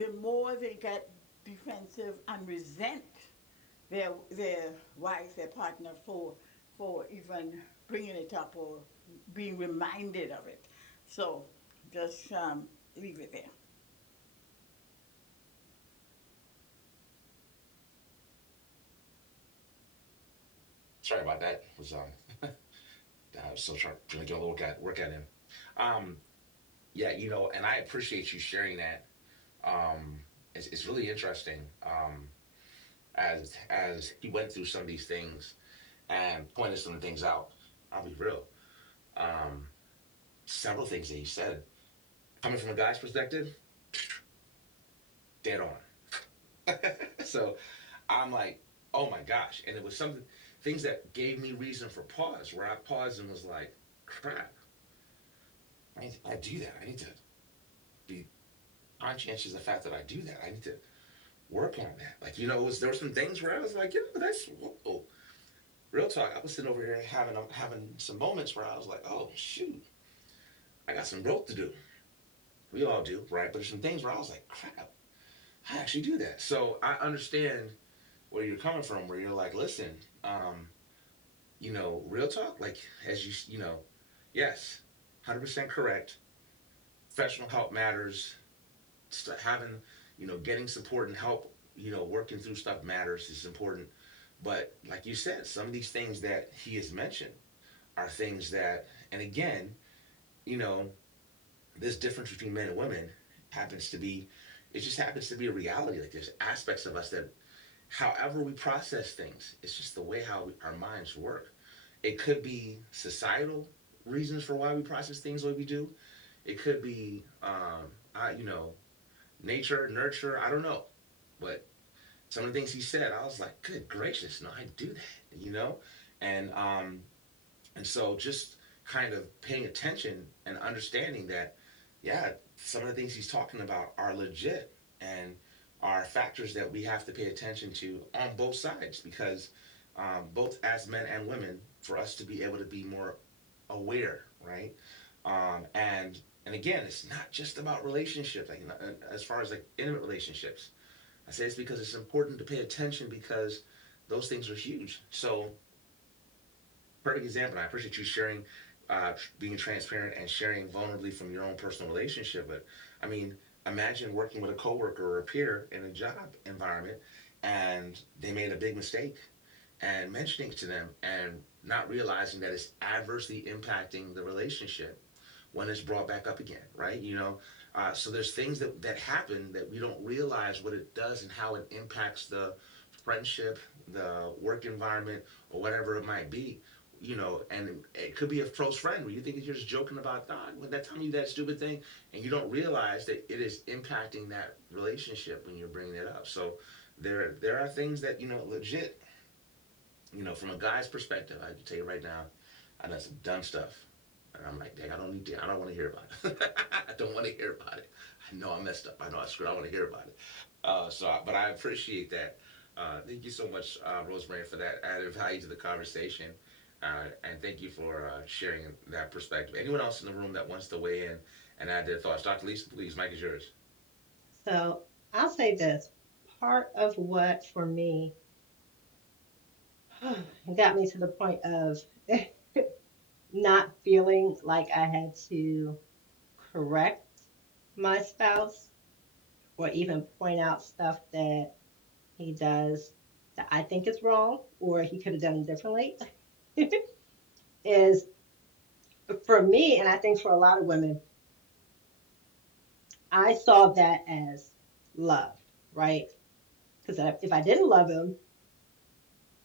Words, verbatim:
the more they get defensive and resent their their wife, their partner, for for even bringing it up or being reminded of it. So just um, leave it there. Sorry about that. It was um, I was still trying to get a little at work at him. Um, yeah, you know, and I appreciate you sharing that. Um, it's, it's really interesting. Um, as as he went through some of these things and pointed some things out. I'll be real. Um, several things that he said, coming from a guy's perspective, dead on. So I'm like, oh my gosh. And it was something, things that gave me reason for pause, where I paused and was like, crap, I need to, I do that. I need to be conscientious of the fact that I do that. I need to work on that. Like, you know, it was, there were some things where I was like, yeah, that's, whoa. Real talk, I was sitting over here having having some moments where I was like, oh, shoot, I got some growth to do. We all do, right? But there's some things where I was like, crap, I actually do that. So I understand where you're coming from, where you're like, listen, um, you know, real talk, like, as you, you know, yes, one hundred percent correct. Professional help matters. Having, you know, getting support and help, you know, working through stuff matters. It's important. But like you said, some of these things that he has mentioned are things that, and again, you know, this difference between men and women happens to be, it just happens to be a reality. Like, there's aspects of us that, however we process things, it's just the way how we, our minds work. It could be societal reasons for why we process things the way we do. It could be, um, I, you know, nature, nurture, I don't know. But some of the things he said, I was like, good gracious, no, I do that, you know? And um, and so just kind of paying attention and understanding that, yeah, some of the things he's talking about are legit and are factors that we have to pay attention to on both sides, because um, both as men and women, for us to be able to be more aware, right? Um, and, and again, it's not just about relationships, like as far as like intimate relationships. I say it's because it's important to pay attention, because those things are huge. So, perfect example. I appreciate you sharing, uh, being transparent and sharing vulnerably from your own personal relationship. But I mean, imagine working with a coworker or a peer in a job environment, and they made a big mistake, and mentioning it to them and not realizing that it's adversely impacting the relationship when it's brought back up again, right? You know, uh, so there's things that, that happen that we don't realize what it does and how it impacts the friendship, the work environment, or whatever it might be, you know, and it could be a close friend where you think you're just joking about God when they're telling you that stupid thing, and you don't realize that it is impacting that relationship when you're bringing it up. So there, there are things that, you know, legit, you know, from a guy's perspective, I can tell you right now, I've done some dumb stuff. And I'm like, dang, I don't need to, I don't want to hear about it. I don't want to hear about it. I know I messed up. I know I screwed up. I want to hear about it. Uh, so, but I appreciate that. Uh, thank you so much, uh, Rosemary, for that added value to the conversation. Uh, and thank you for uh, sharing that perspective. Anyone else in the room that wants to weigh in and add their thoughts? Doctor Lisa, please, mic is yours. So I'll say this. Part of what, for me, got me to the point of not feeling like I had to correct my spouse or even point out stuff that he does that I think is wrong or he could have done differently is, for me, and I think for a lot of women, I saw that as love, right? Because if I didn't love him,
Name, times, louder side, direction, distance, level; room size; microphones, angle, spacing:
voice 1, 0.0-3.3 3.9-6.5 6.8-11.5 11.9-13.5, left 2 dB, 35° left, 0.4 m, -39 dB
voice 2, 21.0-22.2 22.4-23.0 23.3-25.2 25.5-26.2 26.9-29.0 29.6-30.2 30.5-32.3 32.6-38.4 38.7-39.7 40.5-41.6 42.4-43.6 43.9-44.2 45.4-45.8 46.1-46.3 46.7-48.5 48.9-53.7 54.1-54.5 56.0-57.2 58.1-58.2 59.0-65.5 65.9-69.8 70.3-70.6 70.9-72.0 72.7-74.9 75.2-77.7 78.3-80.7 81.6-83.8 84.3-84.8 85.2-86.2 87.1-88.4 89.1-91.5 91.8-97.3 97.6-100.0 100.5-100.9 101.7-103.2 103.5-113.7 114.1-118.7 119.4-120.9 121.4-121.6 122.0-127.0 127.8-134.7 135.0-143.2 143.7-146.2 146.5-155.5 157.0-163.4 163.6-199.2 200.1-203.9 204.3-223.5, right 2 dB, 70° right, 0.7 m, -36 dB
voice 3, 225.1-225.8 226.4-228.1 230.0-231.8 232.1-232.3 232.6-232.7 233.3-235.7 236.5-236.9 237.8-238.5 239.6-241.5 242.2-242.8 243.4-245.9 246.6-246.8 247.6-248.0 249.3-251.0 253.1-254.4 255.0-255.3 255.7-256.0 257.0-258.1, right 3 dB, 35° right, 0.6 m, -26 dB
2.7 x 2.4 x 2.2 m
head